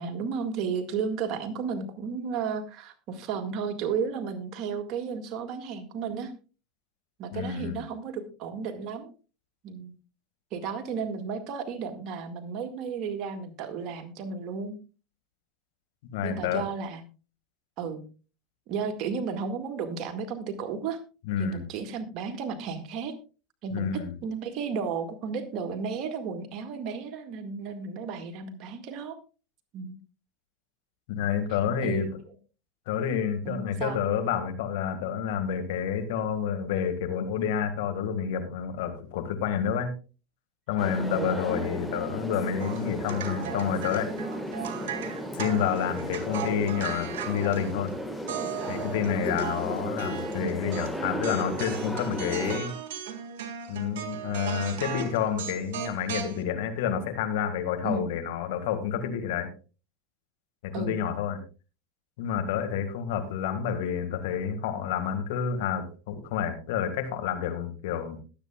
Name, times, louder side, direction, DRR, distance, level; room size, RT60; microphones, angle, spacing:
voice 1, 0.0-6.3 7.2-9.1 9.6-9.9 10.5-14.8 16.2-17.0 17.8-18.1 18.7-21.0 21.4-23.1 23.6-29.2 29.7-30.0 31.8-32.1 33.4-34.0 41.1-41.4 50.4-50.7 57.8-58.1 60.7-61.0, right 5 dB, 50° right, 6 dB, 1.8 m, -33 dB
voice 2, 7.3-7.8 16.1-16.7 21.3-21.6 23.7-24.1 31.1-32.1 32.9-39.9 40.7-44.1 45.3-47.9 48.7-52.7 53.7-59.5 60.6-61.4 62.2-68.2, left 8 dB, 65° left, 7 dB, 1.8 m, -29 dB
sound 1, 40.8-52.6, equal, ahead, 1.6 m, -34 dB
sound 2, 42.6-47.9 48.3-50.9 51.2-56.4, right 8 dB, 65° right, 1.8 m, -37 dB
21.0 x 8.1 x 2.3 m, 0.34 s
hypercardioid pair, 80°, 0 cm